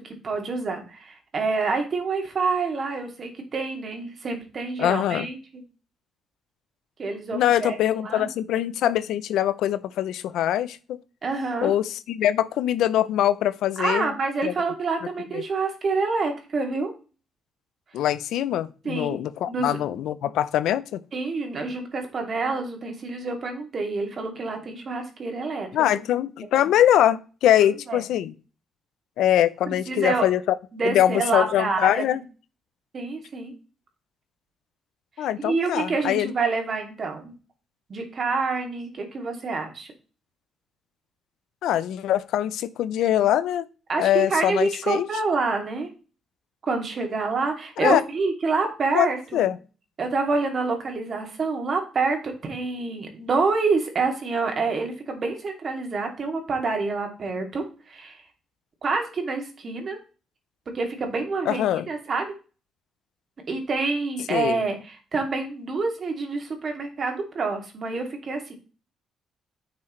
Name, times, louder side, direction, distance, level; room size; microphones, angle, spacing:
voice 1, 0.0-5.6 7.0-8.3 11.2-11.7 13.8-16.9 18.8-19.2 19.5-19.8 21.1-26.0 26.5-26.7 27.9-28.1 29.7-30.3 30.7-32.1 32.9-33.5 35.2-37.3 37.9-39.9 43.9-45.9 46.6-49.5 50.0-58.2 58.8-60.0 60.7-62.3 63.5-68.5, right 4 dB, 45° right, 2.6 m, -27 dB
voice 2, 4.8-5.3 7.3-11.0 11.6-14.1 14.4-14.5 15.3-15.4 17.9-21.0 25.7-28.3 29.2-30.4 30.8-32.2 35.2-36.3 41.6-43.6 44.0-45.1 47.8-48.0 48.9-49.6 61.5-61.8 64.3-64.6, left 11 dB, 85° left, 0.6 m, -23 dB
9.8 x 6.1 x 3.3 m
cardioid pair, 90°, 0 cm